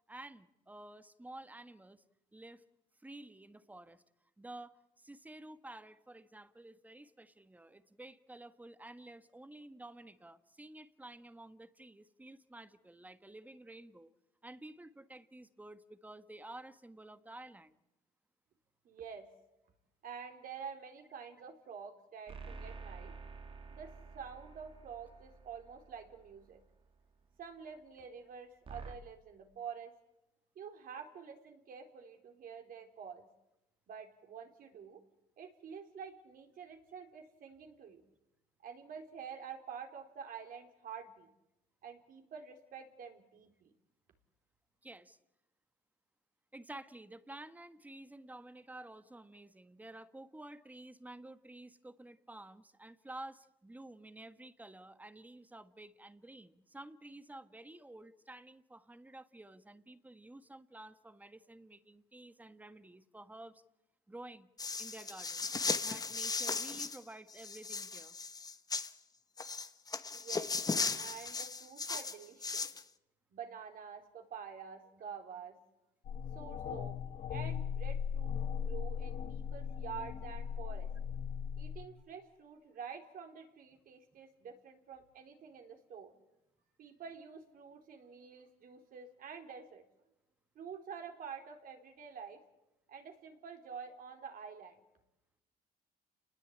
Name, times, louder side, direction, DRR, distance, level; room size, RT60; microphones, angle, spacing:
voice 1, 0.1-2.0 2.3-2.6 3.0-4.0 4.4-14.1 14.4-17.8 44.8-45.2 46.5-63.6 64.1-64.5 64.8-68.1 84.1-84.2, right 1 dB, 10° right, 11 dB, 1.4 m, -51 dB
voice 2, 18.8-19.3 20.0-23.2 23.7-26.6 27.4-29.9 30.6-33.2 33.9-35.0 35.4-38.0 38.6-41.3 41.8-43.7 70.1-70.5 70.9-72.7 73.3-75.6 76.3-77.0 77.3-80.9 81.6-86.1 86.8-89.8 90.5-92.4 92.9-94.8, right 6 dB, 55° right, 4 dB, 4.1 m, -48 dB
sound 1, 22.3-26.9 28.7-28.9, right 4 dB, 30° right, 2.1 m, -50 dB
Dressing a Cotton Pullover, 64.6-67.0 67.3-68.9 69.4-72.8, left 4 dB, 20° left, 1.2 m, -37 dB
sound 2, 76.0-81.9, left 7 dB, 55° left, 2.1 m, -38 dB
30.0 x 20.0 x 8.9 m, 0.92 s
cardioid pair, 110°, 17 cm